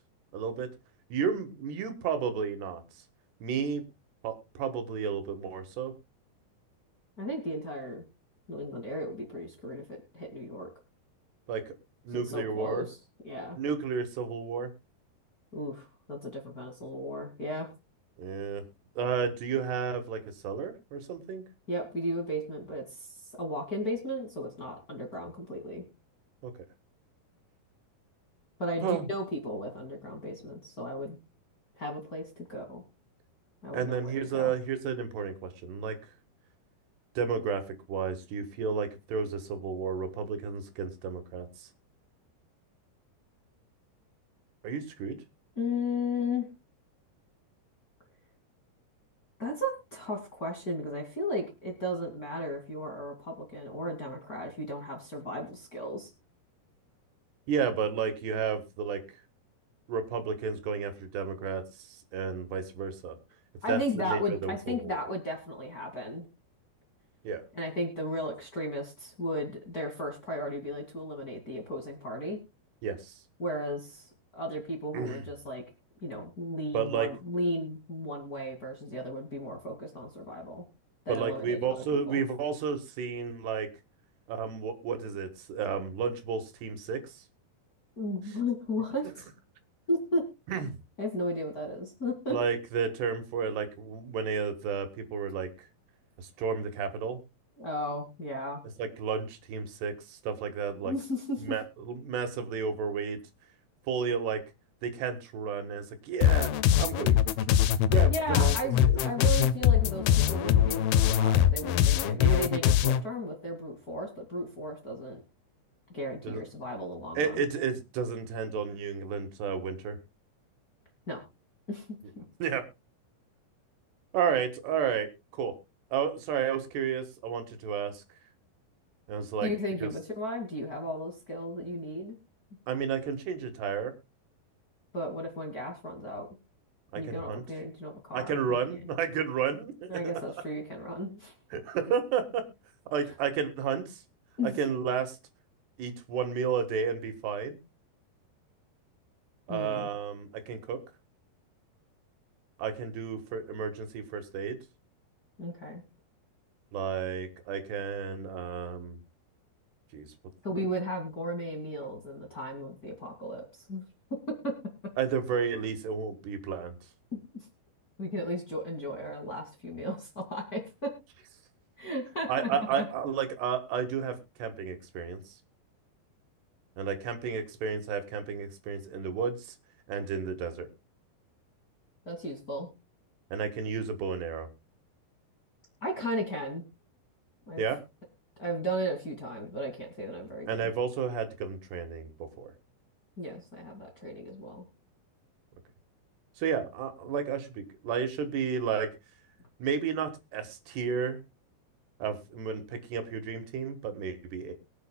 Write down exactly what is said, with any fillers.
a little bit. You're you probably not. Me, probably a little bit more so. I think the entire New England area would be pretty screwed if it hit New York. Like nuclear so war. Yeah. Nuclear civil war. Oof, that's a different kind of civil war. Yeah. Yeah. Uh, do you have like a cellar or something? Yep, we do a basement, but it's a walk-in basement, so it's not underground completely. Okay. But I do oh. know people with underground basements, so I would have a place to go. And then here's a here's an important question. Like, demographic-wise, do you feel like if there was a civil war, Republicans against Democrats, are you screwed? Mm, that's a tough question because I feel like it doesn't matter if you are a Republican or a Democrat if you don't have survival skills. Yeah, but like you have the like Republicans going after Democrats and vice versa. If I think that would I think that would definitely happen. Yeah. And I think the real extremists would their first priority be like to eliminate the opposing party. Yes. Whereas other people who are just like, you know, lean but like, one, lean one way versus the other would be more focused on survival. But like we've also people. we've also seen like um what what is it? Um Lunchables Team Six. What? I have no idea what that is. Like the term for it, like when the people were like storm the Capitol. Oh yeah. It's like lunch Team Six, stuff like that. Like ma massively overweight, fully like they can't run. And it's like yeah, I'm gonna. Yeah, yeah I, I really feel like those people would they would maybe they take a short term with their brute force, but brute force doesn't guarantee your survival in the long run. It, it, it doesn't end on New England uh, winter. No. Yeah. All right. All right. Cool. Oh, sorry. I was curious. I wanted to ask. I was like, do you think because, you would survive? Do you have all those skills that you need? I mean, I can change a tire. But what if when gas runs out? I can hunt. You know, I can run. I can run. I guess that's true. You can run. I I can hunt. I can last. Eat one meal a day and be fine. Mm. Um, I can cook. I can do for emergency first aid. Okay. Like I can. Um, geez. So we would have gourmet meals in the time of the apocalypse. At the very least, it won't be planned. We can at least enjoy our last few meals alive. I, I, I like I, I do have camping experience. And like camping experience, I have camping experience in the woods and in the desert. That's useful. And I can use a bow and arrow. I kind of can. I've, yeah? I've done it a few times, but I can't say that I'm very good. And I've also had gun training before. Yes, I have that training as well. Okay. So yeah, uh, like I should be, like I should be like, maybe not S tier of when picking up your dream team, but maybe A.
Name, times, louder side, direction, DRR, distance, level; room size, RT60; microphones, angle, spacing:
voice 1, 0.3-0.7 1.1-2.8 3.4-3.8 4.2-5.9 11.5-11.7 12.1-12.9 13.6-14.7 18.2-18.6 19.0-21.4 26.4-26.5 28.8-29.1 33.7-36.0 37.2-41.7 44.6-45.2 57.5-59.2 59.9-63.2 63.7-65.0 67.2-67.4 72.8-73.2 74.9-75.2 76.7-77.1 81.1-83.7 84.3-87.2 90.5-90.7 92.3-95.7 96.2-97.2 98.8-100.9 101.4-103.2 103.9-104.4 104.8-106.5 106.8-107.2 107.9-109.1 116.2-116.4 117.2-120.0 122.4-122.7 124.1-125.6 125.9-128.0 129.1-129.5 129.8-129.9 132.7-133.9 136.9-137.4 138.1-139.9 141.5-142.4 142.9-144.0 144.4-145.2 145.8-147.6 149.5-150.8 152.6-154.6 156.7-159.0 159.9-160.1 165.0-166.8 172.3-175.4 176.8-179.6 179.9-180.7 183.3-184.5 187.6-187.8 190.5-192.5 196.4-198.9 199.6-201.2 202.0-204.5, right 6 dB, 80° right, 7 dB, 3.6 m, -32 dB
voice 2, 7.2-8.0 8.5-10.7 12.1-13.0 13.2-13.6 15.5-17.7 21.7-23.1 23.4-25.8 28.6-31.2 31.7-32.8 33.6-34.5 45.6-46.5 49.4-56.1 63.6-66.3 67.5-72.4 73.4-75.6 76.0-80.7 81.1-82.2 88.0-89.3 89.9-90.2 91.0-92.4 97.6-98.6 100.8-101.4 108.1-115.2 115.9-117.4 121.1-121.2 121.7-122.2 129.4-132.2 134.9-136.3 136.9-138.8 139.9-141.3 144.4-144.6 149.5-149.9 155.4-155.8 160.4-163.8 164.4-164.5 167.1-167.5 168.0-170.9 171.8-172.9 182.1-182.7 185.8-186.6 187.5-187.6 188.4-190.6 193.2-194.6, equal, 30° left, 0 dB, 1.9 m, -35 dB
sound 1, 106.2-113.0, left 10 dB, 75° left, 2.5 m, -23 dB
23.0 x 8.2 x 2.2 m, 0.25 s
omnidirectional pair, 4.7 m